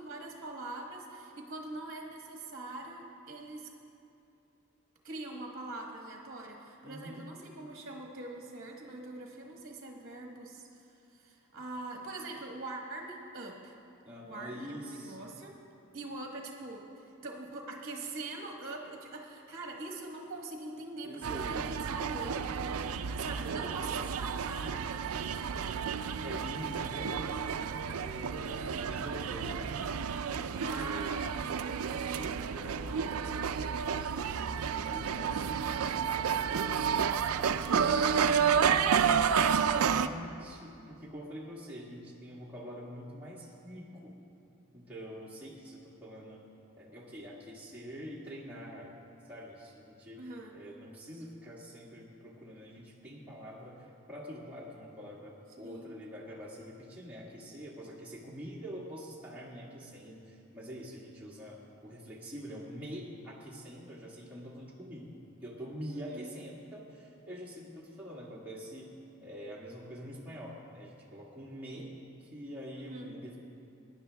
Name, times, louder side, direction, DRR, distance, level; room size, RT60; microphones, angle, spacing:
voice 1, 0.0-3.7 5.0-13.7 14.2-15.6 15.9-26.1 30.6-32.0 50.2-50.5 55.6-55.9 65.9-66.3 72.8-73.1, right 2 dB, 45° right, 1 dB, 1.2 m, -43 dB
voice 2, 6.8-7.3 14.0-15.3 21.0-21.6 22.2-22.3 23.0-24.1 25.8-29.6 30.3-31.2 31.8-34.2 34.7-39.2 39.9-44.1 44.7-46.4 46.8-49.0 49.3-65.1 65.4-68.9 69.2-71.9 72.2-73.4, equal, 5° right, -6 dB, 1.6 m, -46 dB
sound 1, 21.2-40.1, right 7 dB, 85° right, 0.5 m, -31 dB
22.5 x 10.5 x 3.4 m, 2.7 s
head